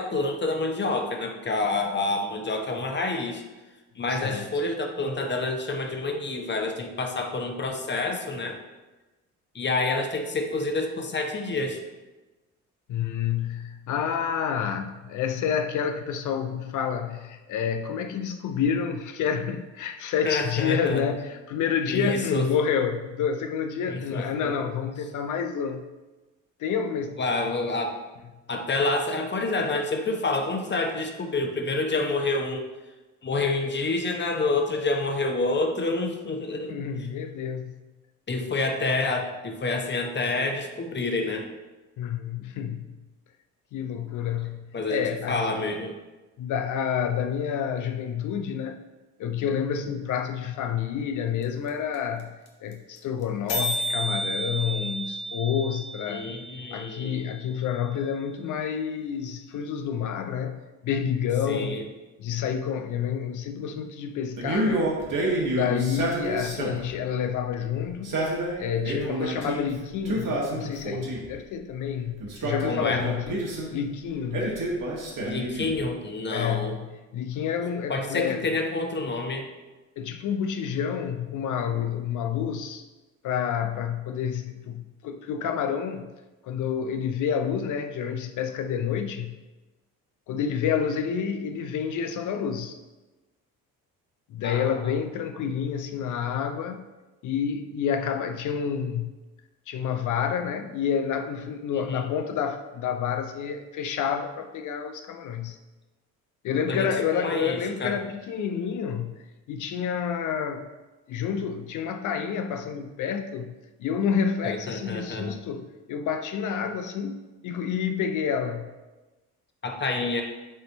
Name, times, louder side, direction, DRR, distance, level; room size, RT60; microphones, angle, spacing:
voice 1, 0.0-3.4 3.9-8.6 9.5-11.8 20.2-21.0 21.9-22.5 23.9-24.5 27.2-28.0 28.5-32.7 33.2-36.7 38.3-41.4 44.7-45.9 56.1-57.3 61.5-61.8 72.7-73.1 75.2-76.7 77.9-79.5 94.4-94.9 101.7-102.0 106.7-108.0 114.4-115.3 119.6-120.2, left 3 dB, 25° left, 4 dB, 1.0 m, -28 dB
voice 2, 4.1-4.5 12.9-25.8 26.6-27.2 36.7-37.7 42.0-43.0 43.7-45.7 46.4-48.8 49.2-56.3 56.7-61.8 62.2-64.9 65.5-68.2 68.6-73.4 73.7-74.6 76.3-78.4 80.0-82.8 83.2-86.1 86.4-89.4 90.3-92.8 94.3-96.9 97.2-99.2 99.7-105.6 106.4-110.7 111.1-113.5 113.8-118.7, left 7 dB, 45° left, 7 dB, 0.6 m, -29 dB
sound 1, 51.4-51.5 51.7-51.8 51.9-52.2 52.5-52.6 52.7-53.0 53.2-53.3 53.5-57.5, equal, 60° left, 1.2 m, -32 dB
Male speech man speaking, 64.4-66.9 67.9-69.6 70.0-71.3 72.2-73.7 74.3-75.8, right 1 dB, 45° right, 1.8 m, -29 dB
7.3 x 4.2 x 4.0 m, 1.2 s
figure-of-eight pair, 45°, 43 cm